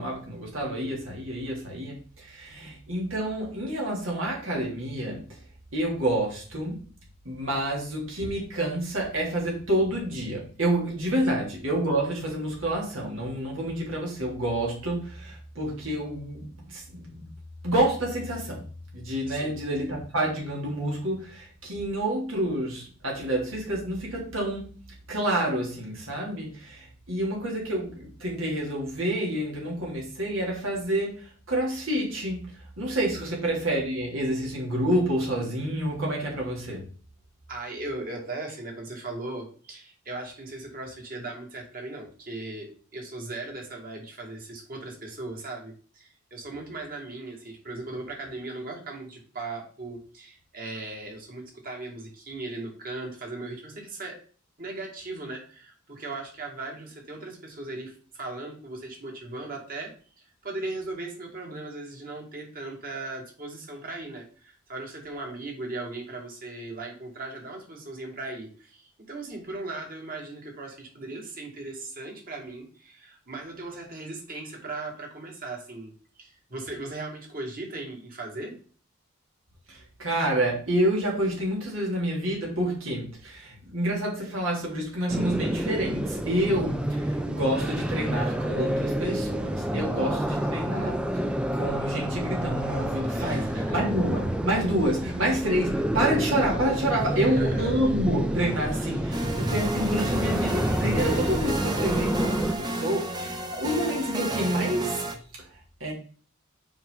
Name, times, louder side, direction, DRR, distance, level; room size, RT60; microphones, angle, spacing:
voice 1, 0.0-5.3 5.7-6.8 7.2-17.3 17.6-18.6 18.9-24.7 25.1-32.5 32.8-36.9 79.7-91.2 91.5-105.1 105.8-105.9, right 1 dB, 80° right, -3 dB, 3.0 m, -28 dB
voice 2, 37.5-54.2 54.6-59.9 60.2-75.9 76.2-78.6 93.1-93.8 97.2-97.6 98.8-99.1, right 2 dB, 45° right, 0 dB, 2.3 m, -38 dB
sound 1, 85.1-102.6, right 1 dB, 5° right, 0.4 m, -28 dB
sound 2, 99.1-105.2, right 2 dB, 20° right, 0.8 m, -32 dB
6.8 x 5.3 x 3.9 m, 0.41 s
head